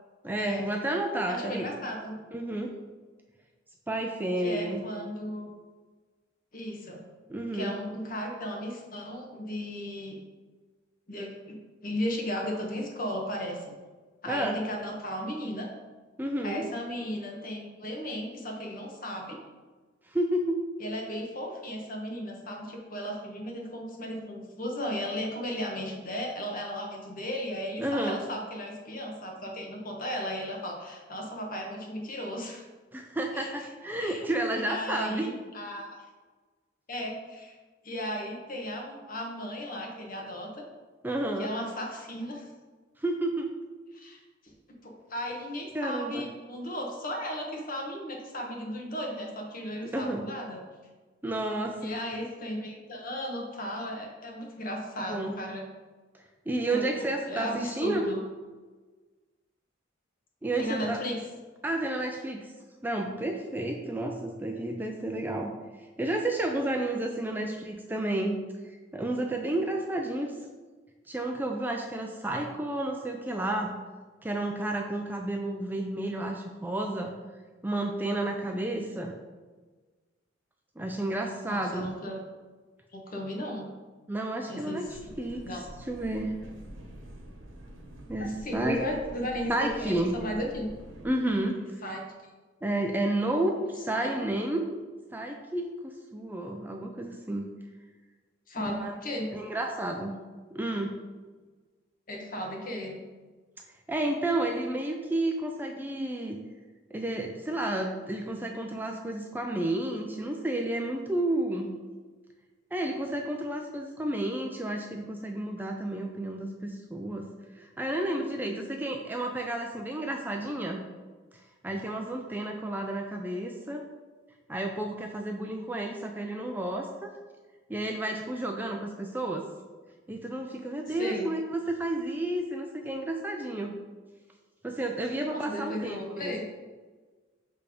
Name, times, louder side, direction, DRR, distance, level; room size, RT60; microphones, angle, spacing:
voice 1, 0.2-1.7 2.3-2.7 3.9-4.8 7.3-7.7 14.3-14.6 16.2-16.7 20.1-20.6 27.8-28.2 32.9-35.3 41.0-41.5 43.0-43.5 45.7-46.3 49.9-50.2 51.2-51.9 55.1-55.4 56.1-58.1 60.4-61.0 61.6-62.5 62.8-65.5 66.0-68.4 68.6-70.3 71.1-73.7 74.2-77.1 77.6-79.1 80.8-81.9 84.1-84.9 85.2-86.3 88.1-88.8 89.5-90.2 91.0-91.6 92.6-93.5 93.8-94.7 95.1-97.4 98.6-98.9 99.3-100.1 100.5-100.9 103.9-106.4 106.9-111.7 112.7-117.3 117.5-120.8 121.6-123.8 124.5-127.1 127.7-129.5 130.1-133.7 134.6-136.4, right 1 dB, 10° right, 2 dB, 0.4 m, -31 dB
voice 2, 1.3-2.1 4.4-5.5 6.5-7.0 7.5-10.2 11.1-13.7 14.2-15.7 16.4-19.4 20.8-32.6 33.3-33.5 34.0-36.0 36.9-37.6 37.8-40.6 41.4-42.5 43.9-50.6 51.8-55.7 56.7-58.2 60.6-61.2 67.4-67.5 72.2-72.5 81.4-82.2 82.9-83.7 84.5-84.8 85.4-85.6 88.2-90.7 91.8-92.0 93.6-93.7 94.0-94.1 98.5-99.3 102.1-103.0 131.0-131.3 135.0-136.4, equal, 45° left, 1 dB, 1.2 m, -35 dB
sound 1, 84.8-91.1, right 1 dB, 90° right, 1.1 m, -47 dB
6.9 x 3.5 x 5.0 m, 1.3 s
head